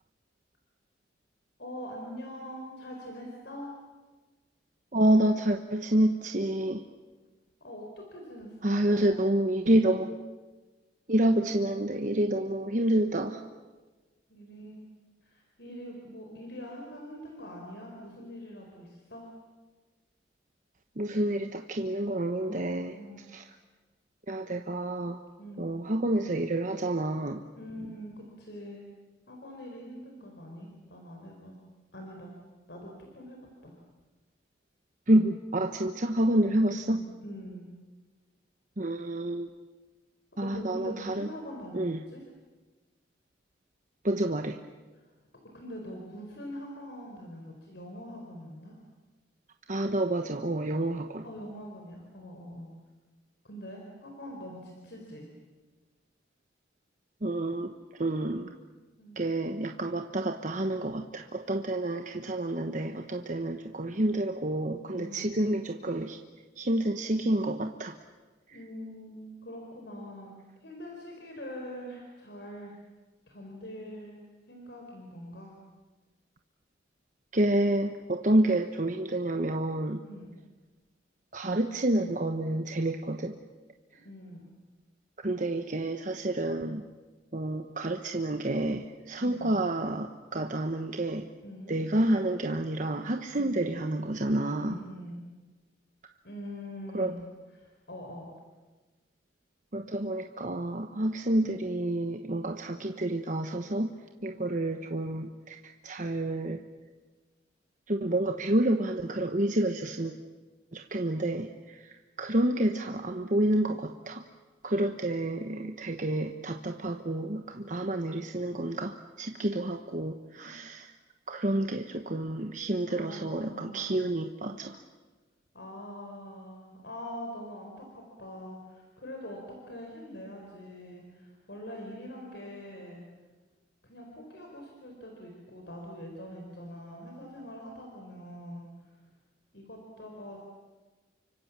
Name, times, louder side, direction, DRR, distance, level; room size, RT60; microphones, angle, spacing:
voice 1, 1.6-3.7 7.6-9.4 14.3-14.8 15.2-19.3 22.4-22.6 22.9-23.2 25.4-25.7 27.6-28.9 29.3-31.6 31.9-32.3 32.7-33.8 36.5-37.7 40.4-42.2 45.5-48.8 51.2-52.7 53.4-55.3 59.0-59.3 65.0-65.6 68.5-72.8 73.3-75.5 80.0-80.3 84.0-84.5 89.2-89.6 91.4-91.8 93.3-93.6 94.6-95.2 96.2-97.1 97.5-98.3 119.4-119.6 122.9-124.1 125.5-133.0 133.8-138.9 139.5-140.4, equal, 65° left, 1 dB, 4.7 m, -43 dB
voice 2, 4.9-6.8 8.6-10.2 11.1-13.4 21.0-23.0 23.3-23.4 24.3-25.2 25.6-27.4 35.1-37.0 38.8-39.5 40.4-41.3 41.7-42.0 44.0-44.6 49.7-51.2 57.2-57.7 58.0-58.5 59.1-66.2 66.6-68.0 68.5-68.6 77.3-80.0 81.3-83.4 85.2-86.9 87.3-91.3 91.7-94.8 96.9-97.1 99.7-104.0 104.2-106.6 107.9-110.1 110.7-114.2 114.6-120.9 121.3-124.8, right 1 dB, 45° right, 5 dB, 1.1 m, -29 dB
30.0 x 25.5 x 7.5 m, 1.3 s
head